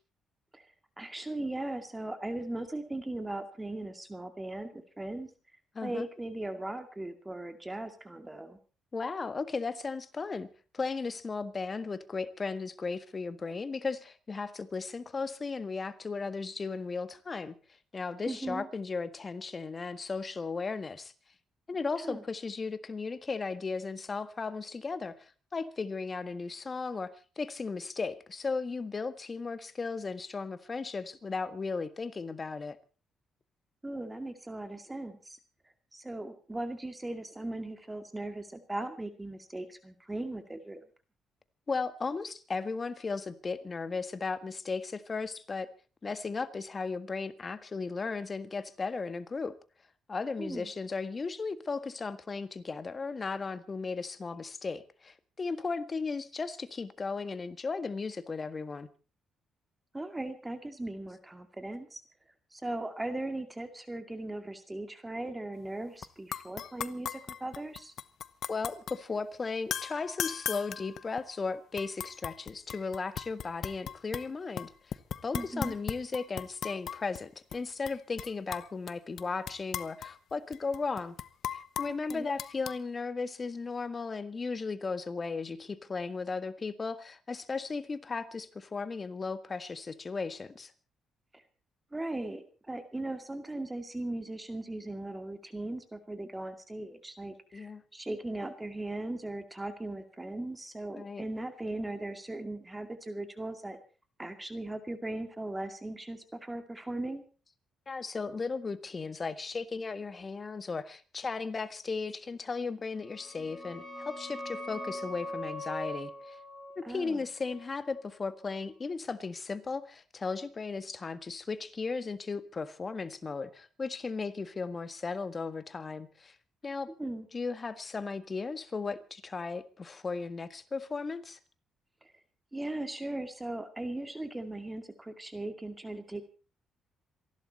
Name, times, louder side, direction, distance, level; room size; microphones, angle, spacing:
voice 1, 0.5-5.3 5.8-8.6 18.3-18.7 22.0-22.2 33.8-35.4 35.9-40.8 50.4-50.7 59.9-62.0 62.5-67.9 75.3-75.7 81.9-82.3 91.3-91.4 91.9-103.8 104.2-107.2 116.8-117.2 127.0-127.3 132.0-132.1 132.5-136.2, right 2 dB, 15° right, 2.3 m, -38 dB
voice 2, 8.9-10.5 10.7-17.5 17.9-21.1 21.7-27.1 27.4-32.8 41.7-45.7 46.0-49.5 50.1-58.9 68.5-75.0 75.2-81.2 81.5-90.7 97.5-97.8 100.9-101.2 107.9-116.4 116.9-126.3 126.6-126.9 127.3-131.4, left 4 dB, 35° left, 1.6 m, -36 dB
sound 1, 66.0-66.1 66.3-69.0 69.7-71.4 71.8-74.3 74.6-77.2 77.5-77.6 77.9-78.9 79.2-82.8, left 9 dB, 65° left, 0.9 m, -38 dB
sound 2, 113.0-118.5, left 1 dB, 10° left, 5.4 m, -42 dB
27.5 x 11.5 x 4.2 m
cardioid pair, 90°, 0 cm